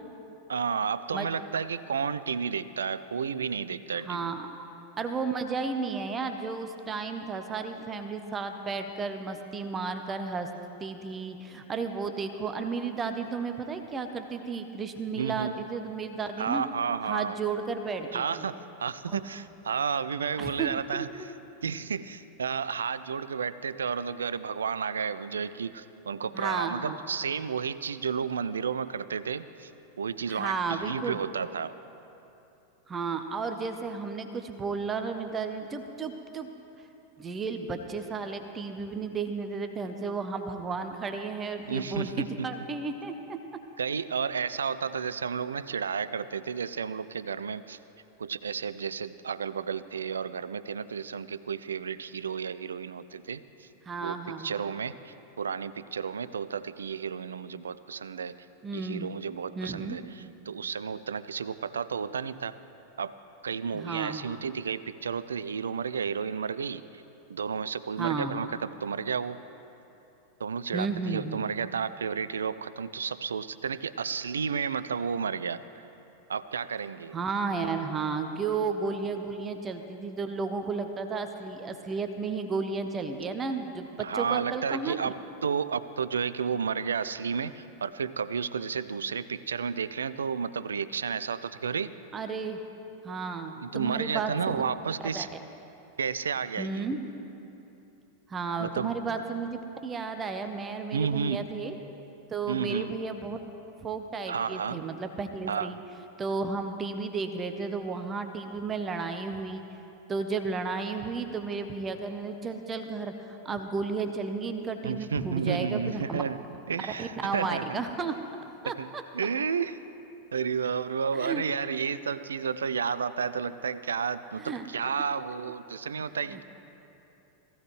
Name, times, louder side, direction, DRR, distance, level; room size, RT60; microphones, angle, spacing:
voice 1, 0.5-4.3 15.2-15.6 16.4-17.4 18.1-21.3 21.6-29.7 30.0-31.7 41.7-42.5 43.8-47.8 48.2-53.7 54.0-58.4 58.7-62.5 63.0-63.1 63.4-67.0 67.3-69.4 70.4-75.9 76.3-77.2 84.0-91.9 93.6-95.3 96.0-96.9 98.6-99.0 100.9-101.5 102.5-103.0 104.3-104.8 105.5-105.8 114.8-116.4 116.7-117.8 118.8-119.8 120.3-126.4, right 6 dB, 70° right, 15 dB, 0.4 m, -32 dB
voice 2, 4.1-4.6 5.0-10.5 10.8-16.6 17.1-18.5 19.1-19.2 20.4-21.3 26.3-27.0 30.3-31.2 32.9-36.5 37.2-43.4 53.9-54.5 58.6-59.1 59.5-60.0 63.7-64.2 68.0-68.4 70.7-71.4 77.1-85.1 92.1-92.6 93.0-94.6 95.1-95.3 96.6-97.0 98.3-101.8 102.3-103.4 103.8-105.8 106.2-109.6 110.1-116.2 116.8-118.1 118.6-119.0 121.1-121.4 124.4-124.7 126.3-126.4, right 4 dB, 20° right, 6 dB, 0.8 m, -33 dB
18.5 x 15.0 x 3.2 m, 2.9 s
figure-of-eight pair, 90°, 0 cm